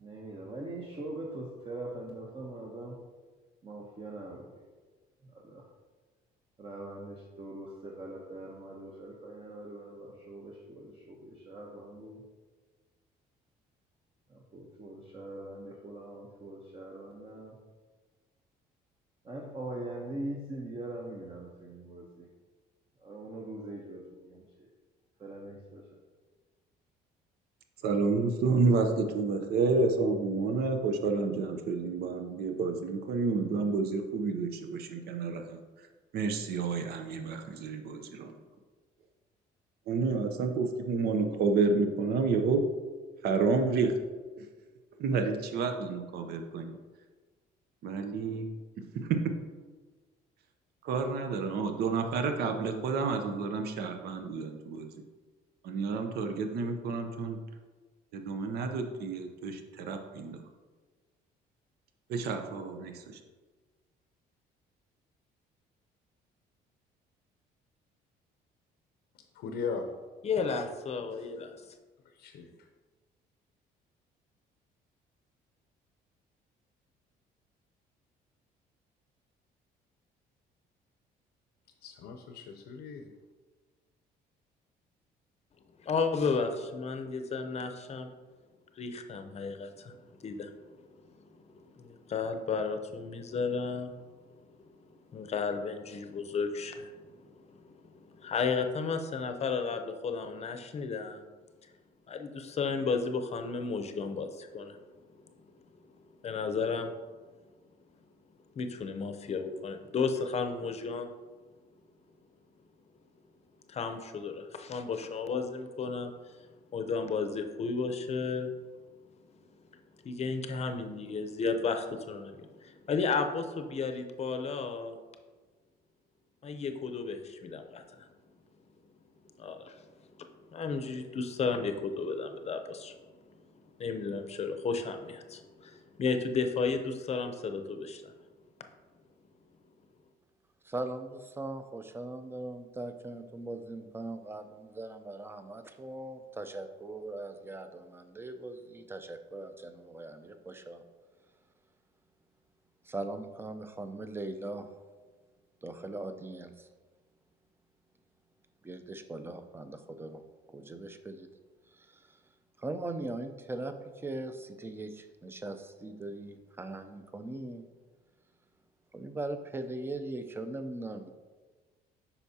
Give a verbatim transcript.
نمیدونم ولی شوق تو طرف انداختن آدم مافیا نبود. حالا روندش درسته غلط در اومد باشه کاری نداره، به نظرم شوقش تو بازی شوق شهروند بود. خود تو بازی شهروندی خودم هم تو بازی شهروندم. من آینده یه چیز دیگر هم میبینم تو این بازی، اونو روزه ای بهتون میگم چیه. فعلا نکس باشه. سلام دوستان، وقتتون بخیر. اسمم هومانه، خوشحالم جمع شدیم با هم دیگه بازی میکنیم. امیدوارم بازی خوبی داشته باشیم کنار هم. مرسی آقای امیر وقت میذاری بازی رو. من اصلا گفتی هومانو کاور میکنم، یهو حرام ریخت. برای چی باید منو کاور کنی؟ ولی کار ندارم آقا. دو نفر قبل خودم از نظرم شهروند بودن تو بازی. من یارم تارگت نمیکنم چون ادامه نداد دیگه، داشت ترپ مینداخت. به چرخ آقا، نکس باشه. پوریا یه لحظه آقا، یه لحظه. اوکی. سانسو چطوری؟ آقا ببخش، من یه ذره نقشم ریختم حقیقتا، دیدم. قلب براتون میذارم، قلب اینجوری بزرگ شه. حقیقتا من سه نفر قبل خودم نشنیدم، ولی دوست دارم این بازی با خانم مژگان بازی کنه. به نظرم میتونه مافیا بکنه. درسته خانم مژگان؟ تمام شد و رفت. من با شما بازی میکنم، امیدوارم بازی خوبی باشه دیگه. این که همین دیگه، زیاد وقتتون رو نمیگم. ولی عباس رو بیارید بالا، من یک و دو بهش میدم قطعا. آره همینجوری دوست دارم یک و دو بدم به عباس شما. نمیدونم چرا خوشم میاد. میای تو دفاعی، دوست دارم صدا تو بشنوم. سلام دوستان، خوشحالم دارم در کنارتون بازی میکنم. قلب میذارم برای همتون. تشکر از گرداننده بازی، تشکر از جناب آقای امیر پاشا. سلام میکنم به خانم لیلا داخل آدینس. بیاریدش بالا، بنده خدا رو گوجه بهش بدید. خانم آنیا، این ترپی که سیت یک نشستی داری پهن میکنی، خب این برای پلیریه که نمیدونم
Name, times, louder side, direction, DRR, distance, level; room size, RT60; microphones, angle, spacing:
voice 1, 0.0-3.0 3.6-4.6 5.2-5.7 6.6-12.2 14.3-17.6 19.2-22.3 23.0-24.7 25.2-26.0, right 1 dB, 30° right, -1 dB, 0.9 m, -42 dB
voice 2, 27.8-35.6 36.1-38.4 39.9-42.6 43.2-44.0 44.4-44.5 45.0-46.8 47.8-48.5 48.9-49.3 50.8-54.9 55.6-57.4 58.1-60.4 62.1-63.0, right 4 dB, 70° right, 6 dB, 0.7 m, -30 dB
voice 3, 69.3-69.8 71.1-71.3 72.0-72.6 81.8-83.1, left 5 dB, 75° left, 5 dB, 0.7 m, -38 dB
voice 4, 70.2-71.7 85.8-88.1 88.8-90.8 91.3-93.9 94.6-101.3 102.1-104.8 106.2-106.9 108.6-111.1 113.7-116.5 116.7-118.5 120.0-125.0 126.4-128.0 129.4-129.8 130.2-133.0 133.2-133.3 133.8-138.1, left 5 dB, 40° left, 7 dB, 0.7 m, -33 dB
voice 5, 140.6-150.8 152.8-154.7 155.6-156.7 158.6-160.2 160.5-161.3 161.7-162.2 162.6-167.7 168.9-171.1, right 2 dB, 15° right, 8 dB, 0.5 m, -40 dB
8.1 x 5.7 x 2.8 m, 1.3 s
cardioid pair, 110°, 17 cm